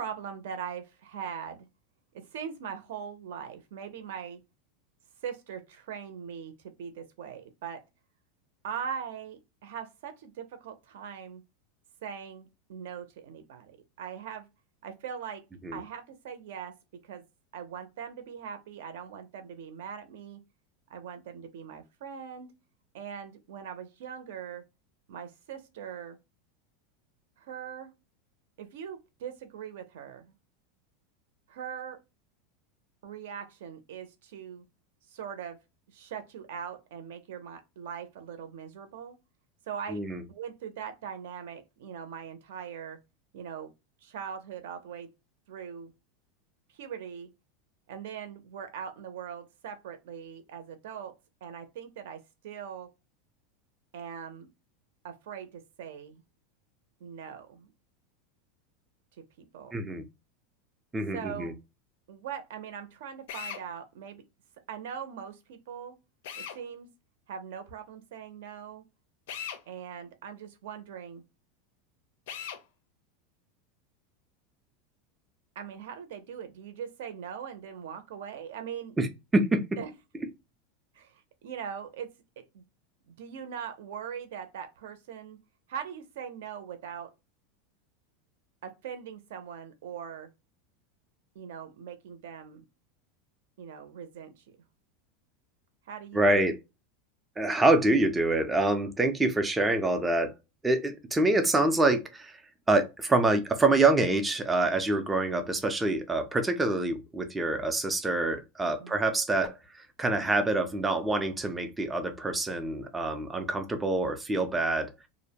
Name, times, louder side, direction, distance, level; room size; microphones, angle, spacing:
voice 1, 0.0-1.7 2.1-4.4 5.2-7.8 8.6-11.4 12.0-14.5 14.8-15.4 15.7-17.2 17.5-20.4 20.9-22.5 22.9-24.7 25.1-26.2 27.4-27.9 28.6-30.3 31.5-32.0 33.0-34.6 35.1-35.6 35.9-39.2 39.7-40.0 40.3-43.0 43.3-43.7 44.0-45.1 45.5-45.9 46.7-47.3 47.9-51.1 51.4-52.9 53.9-54.5 55.0-56.2 57.0-57.7 59.4-59.8 61.1-61.5 62.1-64.2 64.7-66.0 66.4-66.9 67.3-68.8 69.7-71.2 75.6-79.0 79.8-79.9 80.9-82.1 82.4-82.6 83.1-85.4 85.7-87.1 88.6-90.3 91.3-92.6 93.6-94.4 95.9-96.4 108.8-109.2, right 8 dB, 65° right, 0.6 m, -41 dB
voice 2, 39.9-40.2 59.7-60.0 60.9-61.5 79.0-79.7 96.1-96.6 97.4-100.3 100.6-102.4 102.7-109.6 110.0-114.9, right 2 dB, 5° right, 0.3 m, -26 dB
Drill, 63.3-63.6 66.2-66.6 69.3-69.6 72.3-72.6, left 8 dB, 60° left, 0.4 m, -38 dB
2.5 x 2.1 x 2.7 m
supercardioid pair, 180°, 0 cm